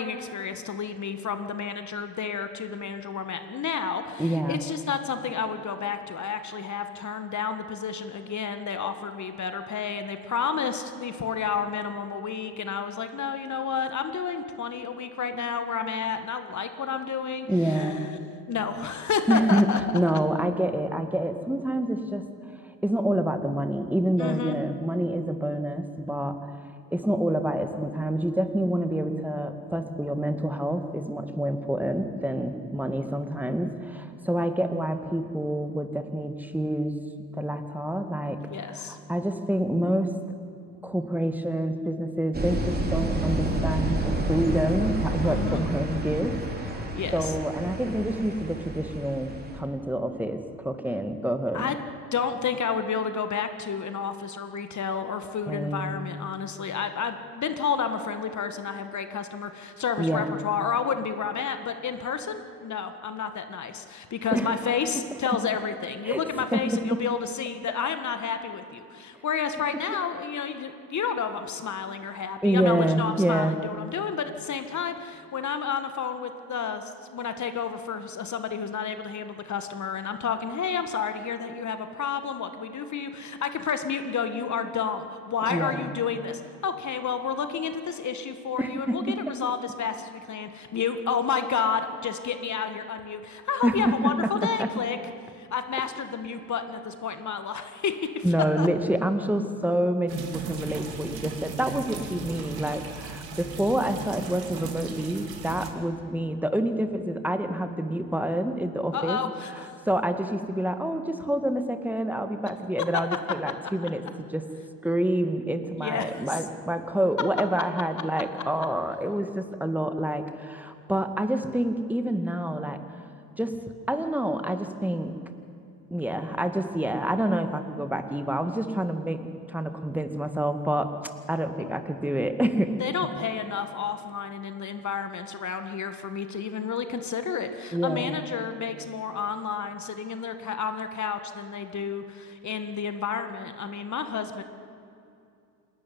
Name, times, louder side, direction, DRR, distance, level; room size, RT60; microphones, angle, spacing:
voice 1, 0.0-19.8 24.2-24.5 38.4-39.0 45.2-45.6 46.9-47.1 51.5-51.8 52.1-94.2 94.4-95.0 95.4-98.2 98.6-98.7 108.9-109.8 112.8-112.9 115.8-116.4 131.6-131.7 132.8-144.4, left 7 dB, 35° left, 9 dB, 1.7 m, -30 dB
voice 2, 4.2-4.6 17.5-18.0 19.3-22.2 22.8-26.4 26.9-36.9 37.3-40.1 40.8-51.7 55.5-56.0 60.0-60.3 64.3-64.5 66.0-66.2 66.5-67.0 69.6-69.7 72.4-73.6 85.4-85.9 88.6-89.4 93.6-93.9 94.6-94.7 98.2-109.2 109.9-114.4 114.8-122.8 123.4-123.6 123.9-125.1 125.9-130.9 131.3-132.7 137.7-138.2, right 1 dB, 5° right, 7 dB, 2.0 m, -27 dB
sound 1, 42.3-49.6, right 1 dB, 20° right, 3.6 m, -29 dB
sound 2, 100.1-105.7, right 5 dB, 45° right, 3.0 m, -37 dB
27.5 x 12.0 x 9.8 m, 2.5 s
hypercardioid pair, 65°, 48 cm